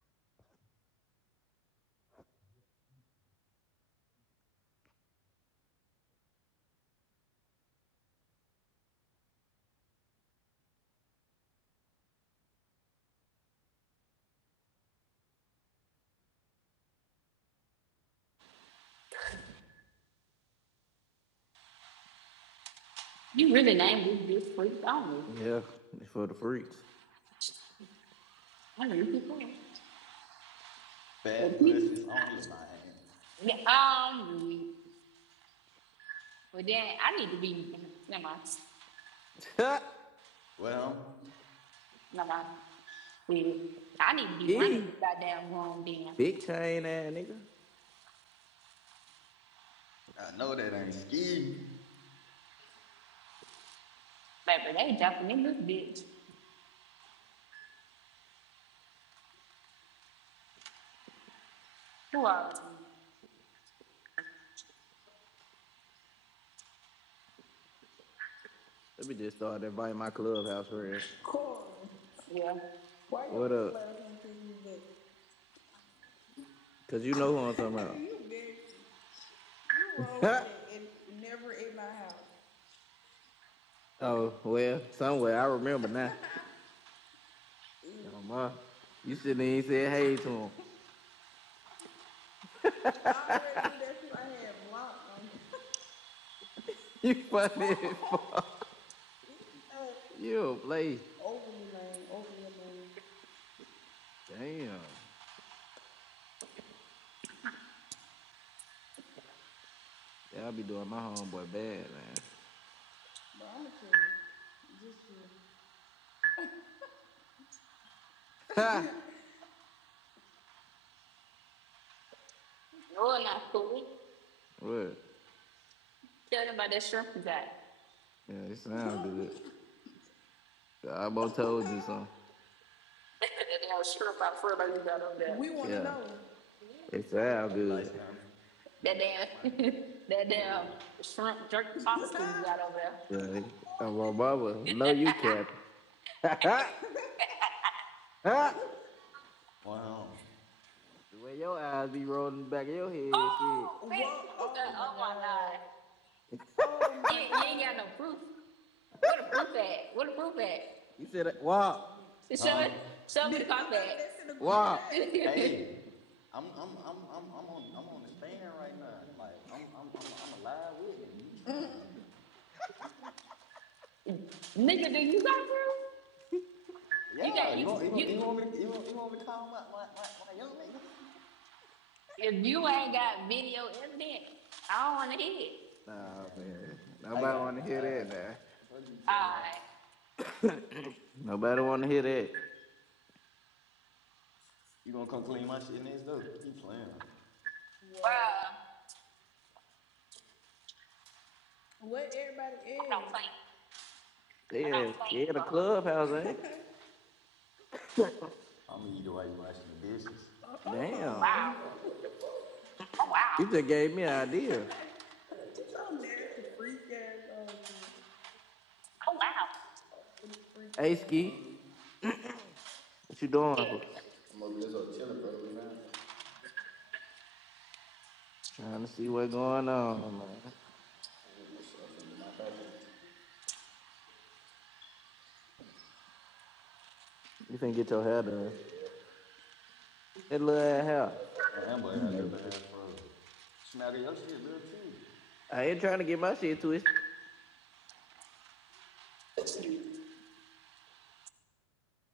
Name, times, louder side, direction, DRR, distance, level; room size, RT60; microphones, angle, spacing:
voice 1, 23.3-25.3 27.4-27.5 28.8-29.5 30.6-30.7 31.4-31.8 32.1-32.3 33.4-34.6 36.1-36.2 36.5-38.4 42.1-42.5 42.9-43.0 43.3-43.6 44.0-46.1 54.5-55.9 57.5-57.7 62.1-62.8 68.2-68.3 70.9-71.0 72.3-72.6 79.7-79.9 113.9-114.1 116.2-116.4 122.9-123.8 126.3-127.4 133.2-135.4 136.8-136.9 137.5-137.6 137.9-138.0 138.8-139.3 139.6-139.7 140.1-140.7 141.0-142.9 144.7-145.4 147.2-147.7 153.1-154.1 154.5-155.6 157.1-158.2 159.1-160.6 162.3-162.7 163.1-164.0 164.9-165.5 167.0-167.1 170.0-170.3 174.1-175.7 176.9-177.6 177.9-178.1 180.0-180.1 182.2-184.2 184.5-185.5 189.1-189.6 192.3-192.5 198.0-198.5 202.9-203.3 203.7-203.9 204.7-205.5 207.9-208.0 211.2-211.5 212.9-213.4 217.7-217.9 219.0-219.5 222.7-222.8 223.6-223.7 225.9-226.0 230.0-230.1 241.4-241.5 242.5-242.6 246.9-247.0 249.6-249.8, right 11 dB, 60° right, 10 dB, 1.9 m, -32 dB
voice 2, 25.3-26.8 39.4-39.8 44.4-44.9 46.2-47.4 69.0-71.0 73.3-73.7 76.9-77.9 80.2-80.4 84.0-86.1 88.0-88.6 89.0-90.5 92.5-93.7 96.7-97.9 99.5-99.6 100.2-101.0 104.3-104.9 110.3-112.2 118.6-118.8 124.6-124.9 128.3-129.3 130.8-132.0 135.6-135.9 136.9-137.9 143.1-143.5 143.8-145.4 146.2-146.7 148.2-148.5 151.1-153.6 156.6-157.4 159.0-159.4 161.0-161.8 164.4-164.8 169.5-169.6 172.5-173.1 176.3-176.4 182.1-182.2 185.9-188.4 190.2-192.3 204.5-206.3 207.7-208.3 210.7-211.2 213.4-214.6 220.8-221.3 222.0-222.5 223.1-223.8 228.5-230.4 237.5-238.5 240.3-241.2 241.9-242.4 245.5-246.8, left 1 dB, 5° left, 14 dB, 0.8 m, -33 dB
voice 3, 31.2-31.8 32.1-33.0 40.6-41.0 42.9-43.1 50.2-51.6 52.6-52.7 75.7-75.8 79.1-79.4 91.8-91.9 137.6-138.2 139.3-139.5 140.3-140.7 149.6-150.2 154.6-154.8 162.4-162.7 165.2-165.6 166.3-171.7 177.1-180.9 186.0-186.6 187.1-188.3 188.7-189.4 194.8-197.0 208.7-210.3 211.8-211.9 212.3-212.4 212.9-213.0 233.0-233.1 241.5-243.0 243.6-245.0, left 7 dB, 70° left, 7 dB, 2.9 m, -39 dB
voice 4, 70.3-72.2 73.1-74.8 76.4-76.5 77.1-78.9 79.8-82.3 85.8-86.5 87.8-88.3 90.0-90.3 90.6-90.7 93.1-95.6 97.6-98.2 99.3-100.0 101.2-102.9 113.1-113.9 114.7-115.3 116.4-116.5 116.8-116.9 118.5-119.4 128.7-129.5 129.8-129.9 131.2-132.0 135.3-136.2 141.7-142.5 143.1-143.9 146.6-147.4 148.4-148.7 153.8-155.6 156.6-158.0 161.0-161.3 163.2-165.0 171.4-171.8 185.9-186.2 197.8-198.3 201.8-203.1 206.0-206.9 208.7-209.0 210.4-211.5 214.1-215.2 215.7-216.3 216.6-218.0 219.9-221.1 234.8-235.0, left 8 dB, 30° left, 7 dB, 3.4 m, -43 dB
voice 5, 211.3-212.5 215.3-216.6 221.2-221.4 223.9-225.8 228.7-228.8 231.2-232.8 233.5-233.6 234.7-235.9 238.4-238.9 241.0-241.7 249.4-249.5, right 6 dB, 35° right, 3 dB, 7.8 m, -45 dB
26.0 x 18.5 x 9.4 m, 1.2 s
figure-of-eight pair, 100°, 16 cm